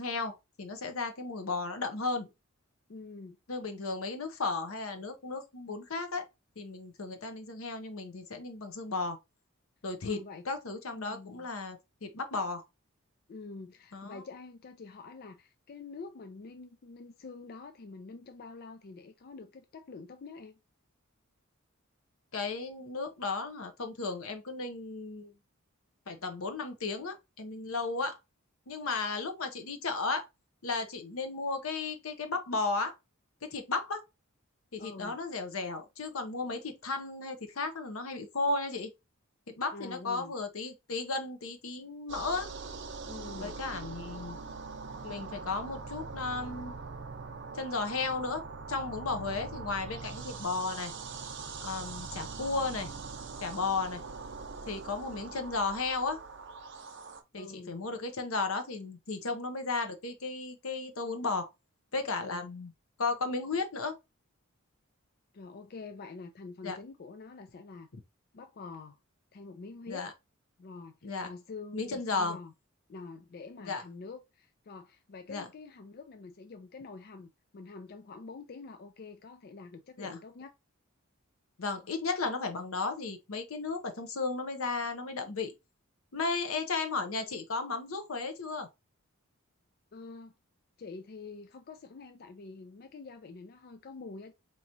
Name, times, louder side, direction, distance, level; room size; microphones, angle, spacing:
voice 1, 0.0-2.3 3.5-6.2 6.6-9.2 9.8-10.2 10.5-12.6 13.9-14.2 22.3-25.3 26.1-28.2 28.7-30.3 30.6-33.0 33.4-34.0 34.7-38.9 39.5-42.5 43.4-44.4 45.0-46.7 47.5-50.9 51.6-52.9 53.4-54.0 54.7-56.2 57.3-61.5 61.9-62.7 63.0-64.0 66.6-66.8 69.9-70.1 71.0-71.3 71.7-72.4 73.6-73.8 75.3-75.5 80.0-80.2 81.6-85.5 86.1-88.7, left 3 dB, 80° left, 0.8 m, -34 dB
voice 2, 2.9-3.4 10.0-10.4 10.9-11.5 13.3-20.6 34.8-35.2 39.7-40.3 43.0-43.5 57.3-57.8 62.2-62.5 65.3-67.9 68.3-69.0 69.3-70.1 70.6-71.0 71.2-72.5 72.9-80.5 89.9-90.3 90.8-94.3, left 4 dB, 45° left, 0.4 m, -46 dB
sound 1, 42.1-57.2, right 4 dB, 55° right, 0.6 m, -42 dB
4.7 x 3.0 x 2.6 m
head